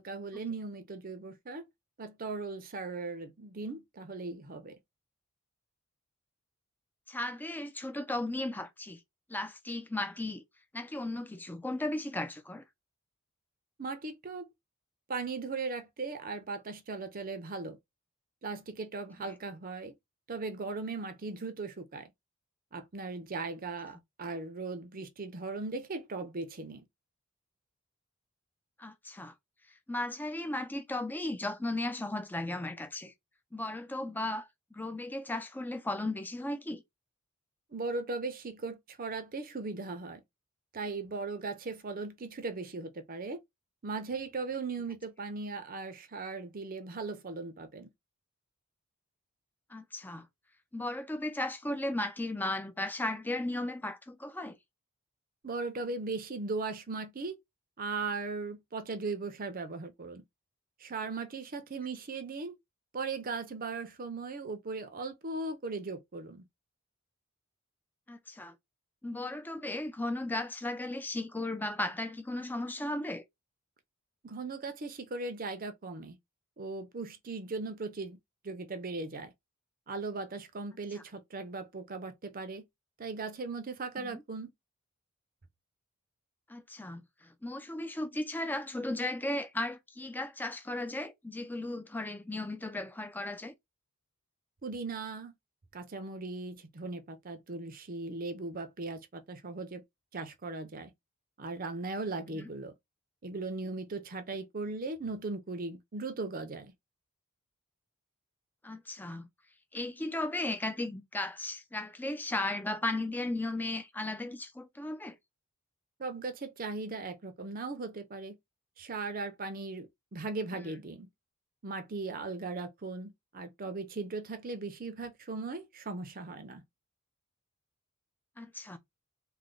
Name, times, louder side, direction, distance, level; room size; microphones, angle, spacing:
voice 1, 0.0-1.6 2.0-4.8 13.8-14.5 15.1-17.8 18.4-19.9 20.3-22.1 22.7-26.8 37.7-40.2 40.7-43.4 43.8-47.9 55.4-57.4 57.8-60.2 60.8-62.6 62.9-66.4 74.2-76.2 76.6-78.2 78.4-79.3 79.9-82.6 83.0-84.5 94.6-95.3 95.7-99.8 100.1-100.9 101.4-102.7 103.2-106.7 116.0-118.4 118.8-121.1 121.6-126.6, right 3 dB, 40° right, 0.6 m, -38 dB
voice 2, 7.1-9.0 9.3-10.4 10.7-12.6 28.8-29.3 29.9-33.1 33.5-36.8 49.7-50.3 50.7-54.6 68.1-68.5 69.0-73.2 80.9-81.0 84.0-84.2 86.5-93.5 102.3-102.4 108.6-109.3 109.7-115.2 120.6-120.7 128.4-128.8, left 2 dB, 10° left, 0.4 m, -36 dB
3.2 x 2.2 x 3.8 m
head